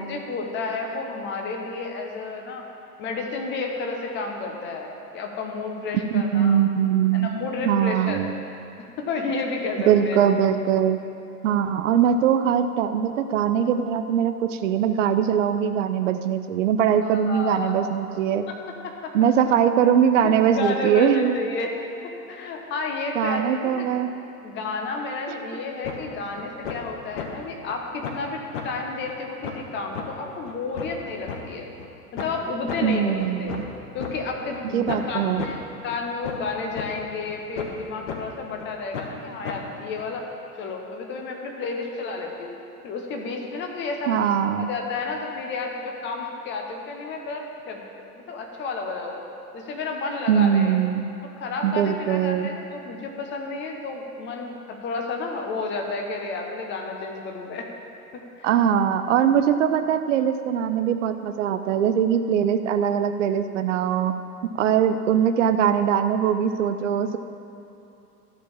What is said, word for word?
Positive होता है वो हमारे लिए एज अ ना मेडिसिन भी एक तरह से काम करता है कि आपका मूड फ्रेश करना है ना, मूड हाँ रिफ्रेशर ये भी कह सकते हैं। बिल्कुल बिल्कुल। हाँ, और मैं तो हर टाइम मतलब गाने के बिना तो मेरा कुछ नहीं है। मैं गाड़ी चलाऊंगी गाने बजने चाहिए, मैं पढ़ाई करूंगी गाने बजने चाहिए, मैं सफाई करूंगी गाने बजने गाने बजने चाहिए। चाहिए। हाँ ये तो गाने तो है। मैं गाना मेरा ये है कि गाने से क्या होता है ना कि आप कितना भी टाइम देते हो किसी काम को, आपको बोरियत नहीं लगती है, मतलब आप उबते नहीं हो उससे, हम्म क्योंकि आपके ये मतलब बात तो कान है। में कान में वो गाने जाएंगे, फिर दिमाग थोड़ा सा बटा रहेगा ना कि हाँ यार ये वाला, चलो कभी कभी मैं अपनी प्लेलिस्ट चला लेती हूँ, फिर उसके बीच में ना कोई ऐसा गाना आ हाँ जाता है ना, तो फिर यार मुझे काम के आते हो क्या नहीं, मैं मेरा फेव- मतलब अच्छा वाला बजाओ जिससे मेरा मन लगा रहे। तो खराब हम्म गाने भी ना चल बिल्कुल। रहे हैं तो मुझे पसंद नहीं है, तो मन थोड़ा सा ना वो हो जाता है कि अरे यार मुझे गाना चेंज करूँ मैं। हाँ, और मुझे तो पता है प्लेलिस्ट बनाने में बहुत मजा आता है। जैसे कि प्लेलिस्ट अलग अलग प्लेलिस्ट बनाओ और उनमें क्या गाने डालने वो भी सोचो।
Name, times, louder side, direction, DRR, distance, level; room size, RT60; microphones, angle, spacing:
voice 1, 0.1-2.7 3.0-6.6 7.1-8.2 9.0-10.2 17.0-17.8 18.8-19.1 20.2-21.7 22.0-23.9 24.4-31.7 32.2-33.5 33.9-40.2 40.6-42.5 42.8-47.8 48.1-49.2 49.5-50.8 51.4-57.7 58.4-58.5, left 3 dB, 25° left, 2 dB, 1.2 m, -31 dB
voice 2, 6.1-7.3 7.7-8.3 9.8-11.0 11.4-18.4 19.1-21.4 23.1-24.1 32.8-33.6 34.7-35.5 44.1-44.7 50.3-51.0 51.6-52.5 58.4-64.1 64.6-67.2, right 8 dB, 55° right, 8 dB, 0.6 m, -21 dB
sound 1, 25.8-26.0 26.4-26.8 27.2-27.3 27.7-27.8 28.0-28.2 28.5-28.6 29.1-29.2 29.4-29.5 29.9-30.1 30.5-31.4 31.8-31.9 32.2-32.3 32.7-32.8 33.2-34.1 34.5-34.6 34.9-35.1 35.4-35.5 35.9-36.0 36.2-36.5 36.8-36.9 37.3-37.8 38.1-38.2 38.6-38.7 38.9-39.1 39.4-39.6 40.0-40.1, left 8 dB, 50° left, 1.2 m, -33 dB
13.0 x 4.5 x 7.4 m, 2.9 s
figure-of-eight pair, 100°, 47 cm